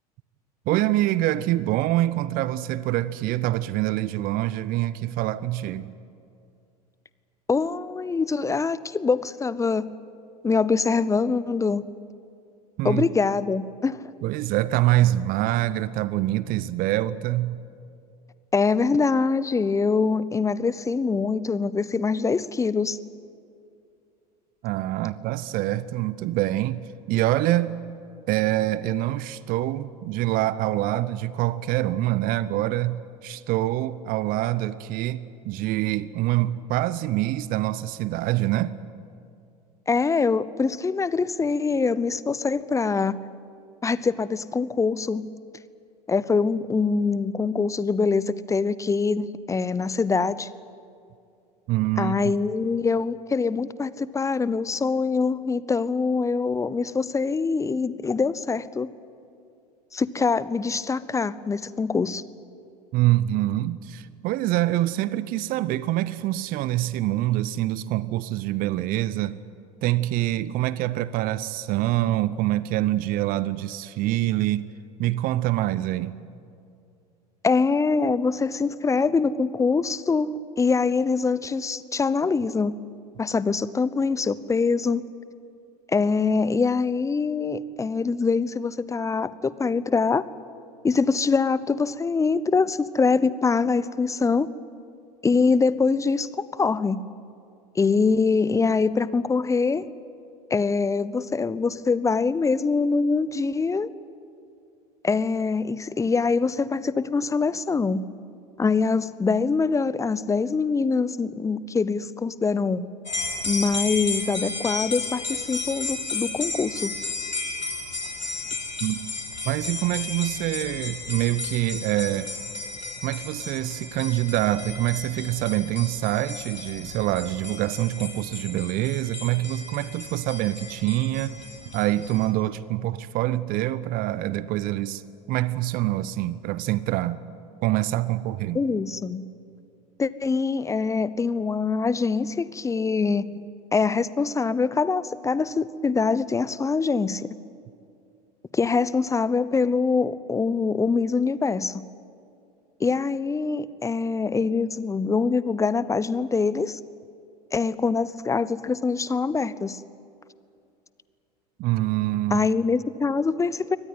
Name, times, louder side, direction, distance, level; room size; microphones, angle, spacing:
voice 1, 0.7-5.9 12.8-13.1 14.2-17.6 24.6-27.8 28.3-38.7 51.7-52.3 62.9-69.4 69.8-74.7 75.0-76.2 118.8-119.0 119.4-122.3 123.0-131.4 131.7-135.0 135.3-137.2 137.6-138.6 161.6-162.5, right 15 dB, 45° right, 0.8 m, -25 dB
voice 2, 7.5-9.9 10.4-11.8 12.8-14.1 18.5-23.0 39.9-43.2 43.8-45.3 46.1-50.5 52.0-58.9 59.9-62.2 77.4-82.7 83.2-85.0 85.9-90.2 90.8-94.5 95.2-97.0 97.8-99.9 100.5-103.9 105.0-108.0 108.6-112.8 113.4-116.9 138.5-139.2 140.0-143.4 143.7-147.3 148.5-151.8 152.8-156.8 157.5-159.8 162.3-163.8, left 4 dB, 15° left, 0.8 m, -24 dB
sound 1, 113.1-132.3, left 3 dB, 90° left, 3.3 m, -33 dB
24.0 x 19.0 x 9.4 m
figure-of-eight pair, 80°, 21 cm